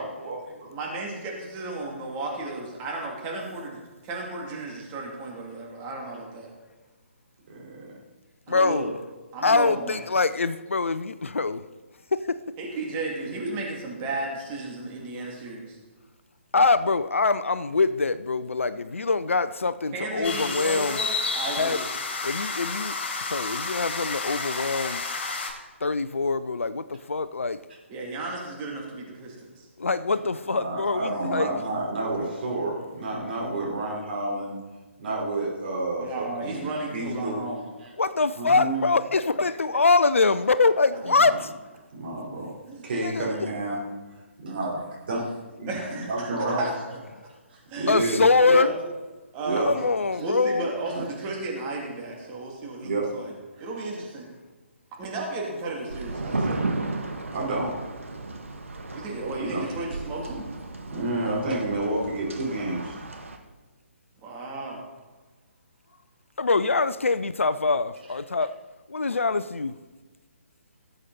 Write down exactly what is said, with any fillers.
My name's kept to Milwaukee. That was I don't know. Kevin Porter. Kevin Porter Junior is your starting point guard. But I don't know about that. Bro, I'm I don't think on. like if bro if you bro. A P J, dude, he was making some bad decisions in the Indiana series. Ah, bro, I'm I'm with that, bro. But like, if you don't got something to overwhelm, have, if you if you sorry, if you have something to overwhelm thirty-four, bro, like what the fuck, like. Yeah, Giannis is good enough to beat the Pistons. Like what the fuck, bro? We, like not, not with Thor, not not with Ron Holland, not with uh. No, he's running through home. What the fuck, bro? He's running through all of them, bro. Like what? No, bro. Cade Cunningham, no, don't. A sword? Uh, Come on, we'll bro. See, but also Detroit's getting Ivy back, so we'll see what he yep. looks like. It'll be interesting. I mean, that'll be a competitive series. I'm down. You think, what, you think Detroit just smokes them? Yeah, I think Milwaukee get two games. Wow. Hey, bro, Giannis can't be top five or top. What is Giannis to you?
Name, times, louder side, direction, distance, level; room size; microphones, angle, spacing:
voice 1, 0.0-0.7 7.5-7.9 30.5-34.6 35.0-37.4 37.8-37.9 38.3-38.8 41.0-41.4 41.9-42.5 42.8-43.8 44.4-45.2 45.6-46.6 47.8-48.2 49.4-49.7 50.9-51.0 52.8-53.1 57.3-57.7 59.4-59.6 60.9-63.0, right 2 dB, 50° right, 5.0 m, -30 dB
voice 2, 0.7-6.5 8.5-8.9 9.3-10.0 12.6-15.8 19.9-21.8 27.9-29.7 36.0-37.6 42.7-42.8 45.7-47.0 47.7-47.9 48.4-48.8 49.3-49.9 50.2-53.3 53.6-54.3 55.0-56.6 58.9-60.5 64.2-64.8, right 2 dB, 25° right, 3.1 m, -34 dB
voice 3, 8.5-9.0 9.4-11.6 12.1-12.4 16.5-21.0 21.6-21.8 22.2-22.9 23.2-25.0 25.8-27.6 29.8-31.5 38.0-41.5 43.0-43.3 47.9-48.7 49.7-50.7 66.4-68.6 68.9-69.8, left 3 dB, 75° left, 0.6 m, -24 dB
sound 1, 20.2-25.5, left 4 dB, 55° left, 4.2 m, -30 dB
sound 2, 55.9-63.4, right 2 dB, 75° right, 1.8 m, -34 dB
18.5 x 8.0 x 4.3 m
figure-of-eight pair, 140°, 7 cm